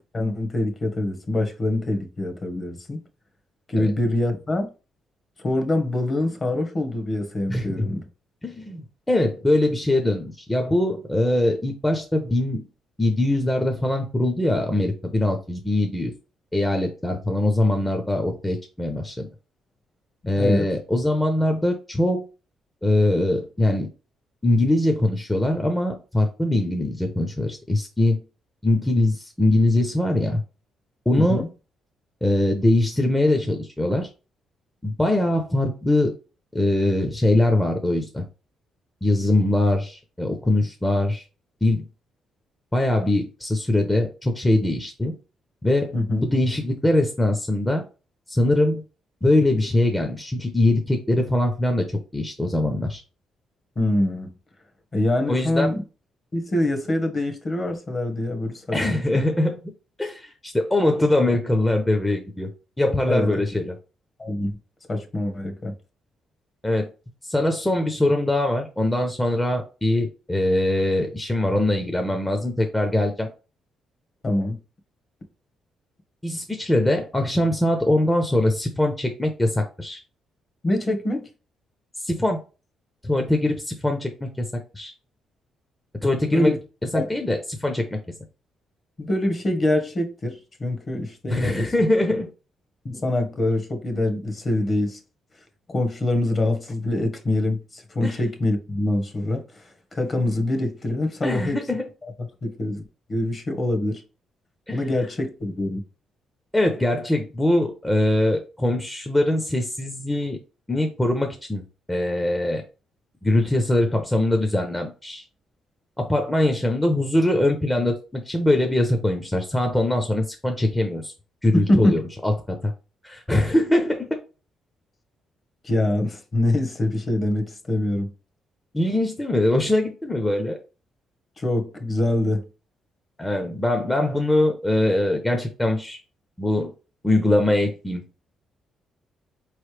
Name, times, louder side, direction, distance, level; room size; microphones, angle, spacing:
voice 1, 0.1-3.0 3.7-4.7 5.4-8.0 20.3-20.7 31.1-31.5 45.9-46.2 53.8-54.3 54.9-55.8 56.3-59.3 63.1-63.3 64.2-64.6 64.9-65.7 74.2-74.6 80.6-81.3 86.3-86.6 86.9-87.1 89.0-91.7 92.1-92.2 92.8-95.0 95.7-99.4 99.9-101.6 102.2-102.8 103.1-104.0 104.7-105.8 121.5-122.0 125.6-128.1 131.4-132.4, left 1 dB, 35° left, 1.1 m, -24 dB
voice 2, 7.5-7.8 8.4-8.8 9.1-12.6 13.0-16.1 16.5-19.3 20.3-22.2 22.8-23.9 24.4-28.2 28.6-30.4 31.1-31.5 32.2-34.1 34.8-36.1 36.5-38.3 39.0-41.2 41.6-41.9 42.7-45.1 45.6-45.9 46.2-47.8 48.3-48.8 49.2-51.9 52.1-53.0 55.3-55.7 58.7-59.6 60.0-62.5 62.8-63.8 66.6-66.9 67.3-73.3 76.2-80.0 82.0-82.4 83.0-84.5 84.7-84.9 86.0-86.5 86.9-88.0 91.3-92.3 98.0-98.1 101.2-101.8 104.7-104.8 106.5-110.4 110.7-111.6 111.9-112.6 113.2-115.2 116.0-121.1 121.4-122.7 123.0-124.2 128.7-130.6 133.2-136.0 136.4-136.7 137.0-138.0, left 1 dB, 10° left, 0.7 m, -22 dB
4.3 x 3.1 x 3.2 m
cardioid pair, 90°, 0 cm